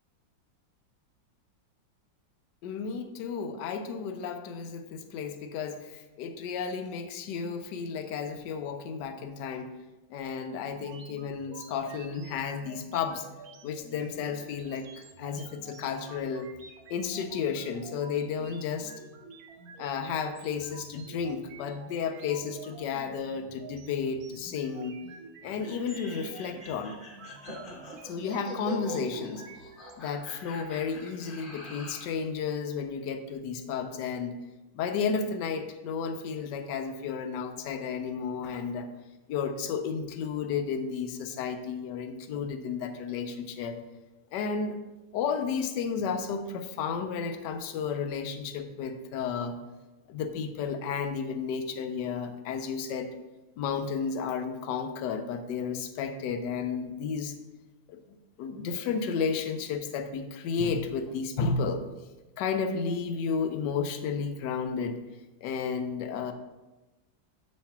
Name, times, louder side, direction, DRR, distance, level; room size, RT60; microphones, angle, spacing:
voice 1, 2.6-9.7 10.1-13.3 13.6-16.5 16.9-18.9 19.8-25.0 25.4-26.9 28.0-29.4 30.0-34.4 34.7-38.9 39.3-43.8 44.3-44.8 45.1-49.6 50.1-53.1 53.6-57.3 57.9-58.0 58.4-61.8 62.4-65.0 65.4-66.3, left 6 dB, 75° left, 7 dB, 1.2 m, -32 dB
sound 1, 10.7-29.9, right 5 dB, 65° right, 1.0 m, -49 dB
sound 2, 25.6-32.2, left 1 dB, 35° left, 1.0 m, -43 dB
8.1 x 3.2 x 5.7 m, 1.1 s
omnidirectional pair, 2.0 m